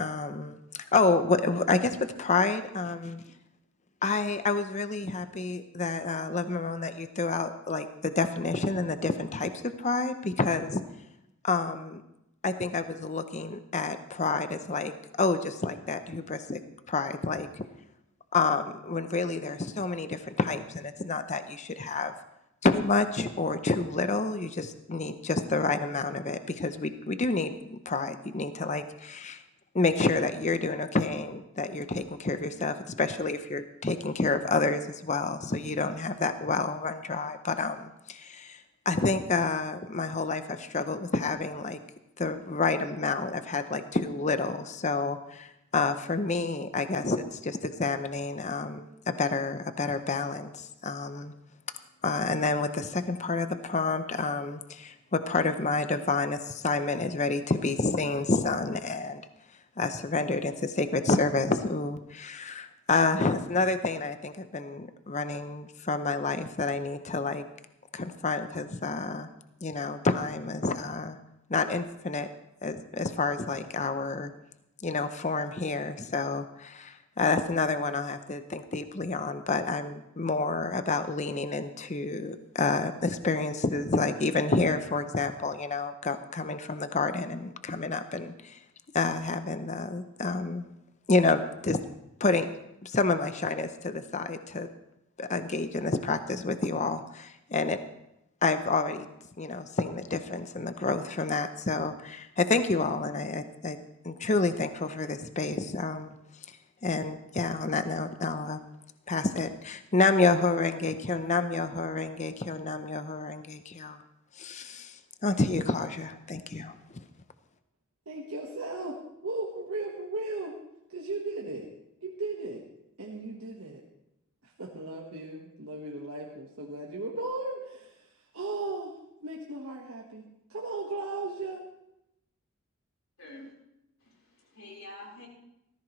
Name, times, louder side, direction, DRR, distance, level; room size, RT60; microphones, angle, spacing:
voice 1, 0.0-3.2 4.0-9.5 9.8-10.8 11.4-12.0 12.4-14.9 15.2-16.6 16.9-17.6 18.3-22.1 22.6-29.4 29.7-38.6 38.9-41.8 42.2-51.3 52.0-59.2 59.8-67.4 67.9-69.3 69.6-71.2 71.5-72.3 72.6-74.3 74.8-88.6 88.9-90.7 91.1-91.8 92.2-92.5 92.8-94.7 95.2-97.8 98.4-99.1 99.4-103.8 104.0-106.1 106.8-108.6 109.1-114.0 114.4-115.0 115.2-116.7, left 3 dB, 35° left, 10 dB, 0.7 m, -29 dB
voice 2, 118.1-120.5 120.9-121.7 122.0-122.6 123.0-123.8 124.4-128.1 128.3-128.9 129.2-131.6, right 2 dB, 90° right, -1 dB, 1.5 m, -36 dB
voice 3, 133.2-133.5 134.0-135.3, left 2 dB, 75° left, -2 dB, 4.6 m, -47 dB
18.0 x 14.5 x 3.2 m, 0.83 s
head